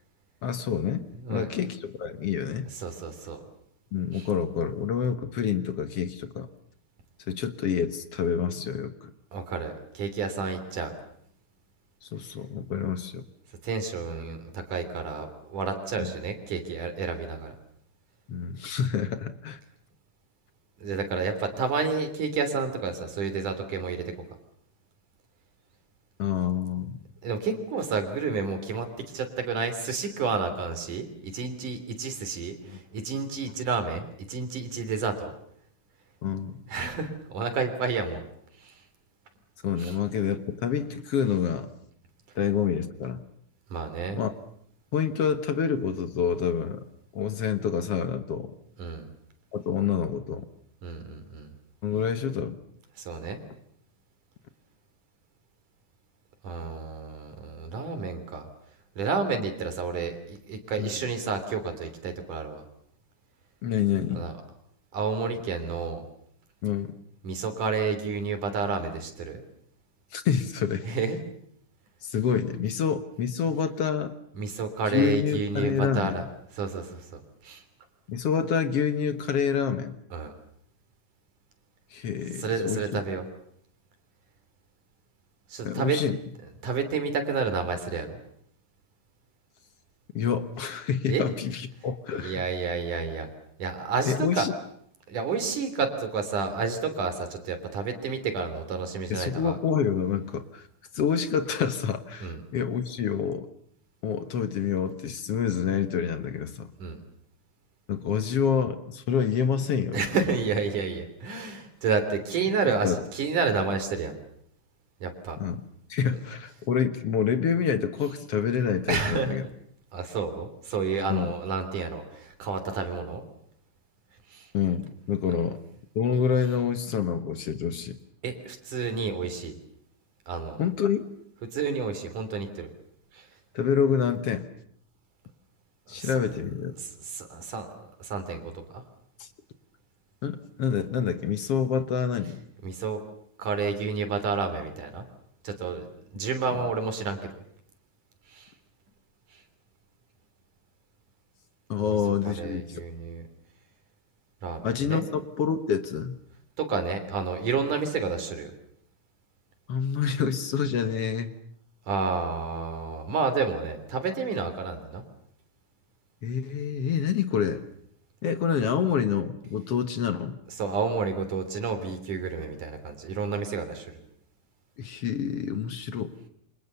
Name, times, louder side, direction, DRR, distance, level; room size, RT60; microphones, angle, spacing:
voice 1, 0.4-2.7 3.9-6.5 7.3-9.1 12.0-13.2 16.0-16.1 18.3-19.6 26.2-27.0 32.7-32.8 36.2-36.6 39.6-41.7 42.4-43.2 44.2-44.3 44.9-46.8 47.1-48.5 49.5-50.5 51.8-52.6 60.8-61.0 63.6-64.3 66.6-66.9 70.1-70.9 72.0-74.2 74.9-76.2 78.1-80.0 81.9-82.8 85.7-86.2 90.2-92.4 94.0-94.5 99.1-100.7 100.9-103.5 104.0-106.7 107.9-110.1 112.6-113.0 115.4-115.6 115.9-119.4 121.1-121.3 124.5-125.6 126.0-128.0 130.6-131.1 133.5-134.5 135.9-136.7 139.2-139.3 140.2-142.4 151.7-152.8 154.6-156.2 159.7-161.3 166.2-167.6 168.2-170.4 174.8-176.1, left 7 dB, 60° left, 10 dB, 2.0 m, -27 dB
voice 2, 1.2-1.6 2.7-3.4 4.1-4.3 9.3-10.9 13.6-17.5 20.8-24.1 27.2-28.9 29.1-35.3 36.7-38.2 38.6-38.8 39.8-40.0 43.7-44.2 48.8-49.1 50.8-51.5 53.0-53.4 56.4-58.5 59.0-62.6 64.1-64.3 64.9-66.0 67.2-69.4 70.8-71.2 74.3-76.2 76.6-77.6 80.1-80.3 82.4-83.3 85.5-86.0 86.6-88.2 91.1-91.3 92.2-93.3 93.6-94.5 95.1-99.6 102.2-102.4 106.8-107.0 109.9-114.2 115.0-115.4 118.9-119.4 119.9-123.2 124.3-124.5 128.2-129.6 130.3-130.6 131.5-132.7 133.1-133.3 135.9-136.1 136.8-138.8 142.6-143.0 143.4-145.1 145.4-147.2 148.3-148.5 149.3-149.4 151.8-152.0 152.2-153.2 154.4-155.1 156.6-158.5 161.9-165.0 170.6-173.9, right 5 dB, 85° right, 8 dB, 4.9 m, -30 dB
28.5 x 25.5 x 6.9 m, 0.67 s
omnidirectional pair, 3.5 m